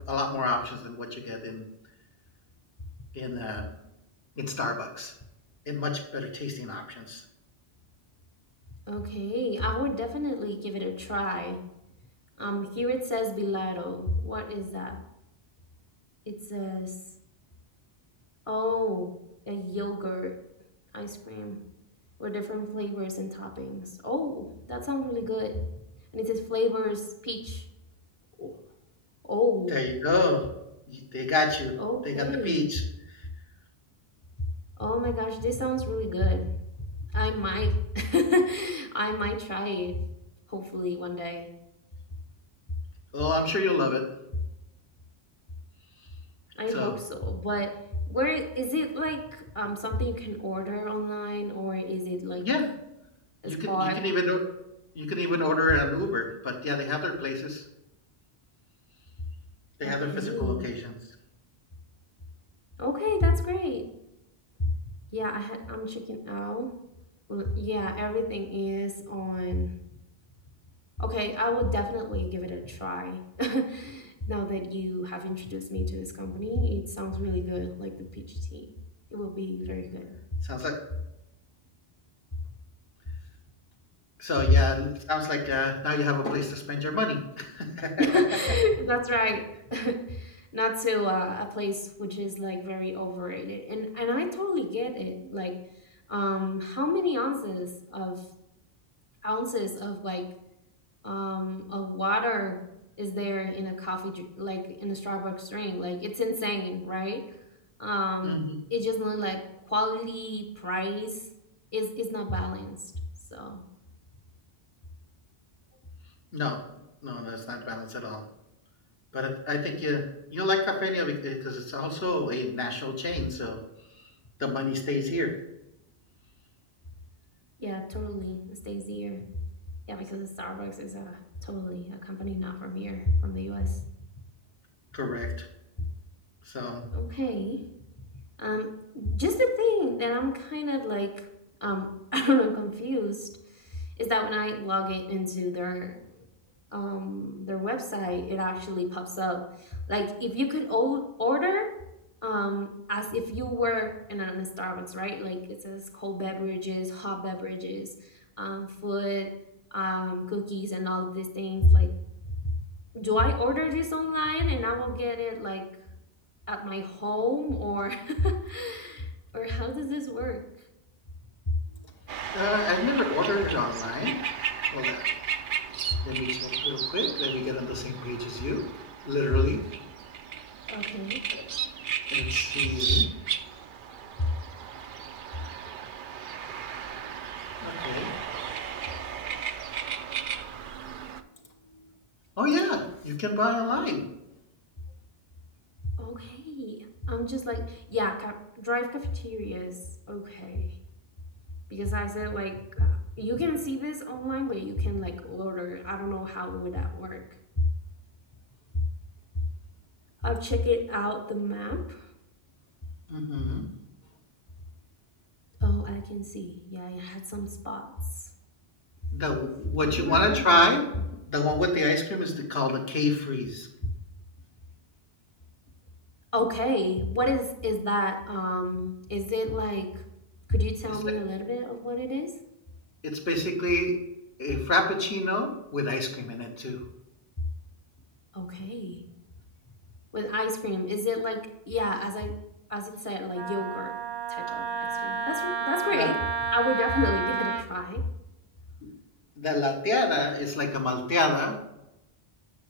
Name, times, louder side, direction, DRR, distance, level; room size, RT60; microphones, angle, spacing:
voice 1, 0.1-1.6 3.1-3.7 4.4-5.1 5.7-7.2 29.7-30.4 30.9-31.8 32.0-32.8 43.1-44.0 46.7-46.9 52.4-52.7 53.4-54.4 54.9-57.6 59.8-60.9 80.4-80.7 84.2-87.9 108.2-108.6 116.3-116.6 117.0-118.2 119.1-123.6 124.4-125.3 134.9-135.5 136.5-136.8 172.3-174.1 174.6-175.1 176.0-178.6 179.0-179.6 181.3-181.4 182.1-183.1 187.6-188.1 192.4-194.0 213.1-213.7 219.1-220.8 221.3-223.7 233.0-234.0 234.4-236.8 244.9-245.0 245.9-246.1 248.8-248.9 249.4-251.6, left 2 dB, 65° left, 2 dB, 1.7 m, -28 dB
voice 2, 8.9-11.6 12.4-15.0 16.3-16.9 18.5-19.1 19.5-20.3 20.9-21.6 22.2-25.6 26.1-27.6 28.4-28.6 29.3-29.8 31.8-32.6 34.8-36.5 37.1-40.0 40.5-41.5 46.5-47.7 48.1-52.4 53.4-54.0 59.8-60.7 62.8-63.8 64.6-64.7 65.1-66.7 67.3-69.7 71.0-78.6 79.1-80.1 88.0-89.4 89.7-95.5 96.1-98.2 99.2-100.3 101.0-102.6 103.0-107.2 107.8-108.4 108.7-109.4 109.7-111.2 111.7-112.8 113.3-113.6 127.6-129.2 129.9-133.8 136.9-137.6 138.4-141.3 141.6-143.3 143.5-146.0 146.7-151.7 152.2-159.3 159.7-161.9 162.9-165.6 166.5-170.4 180.7-181.2 182.9-183.0 196.0-199.8 200.1-200.7 201.7-207.2 208.7-208.8 210.2-212.1 215.6-217.9 219.8-220.6 226.3-230.0 230.5-232.3 238.3-239.0 240.1-242.3 242.7-244.0 244.3-246.2 246.5-248.0, left 1 dB, 30° left, 3 dB, 1.1 m, -30 dB
sound 1, 172.1-191.2, right 8 dB, 60° right, 0.6 m, -34 dB
Wind instrument woodwind instrument, 243.3-247.7, right 5 dB, 85° right, 1.0 m, -30 dB
9.3 x 7.3 x 3.3 m, 0.85 s
omnidirectional pair, 1.1 m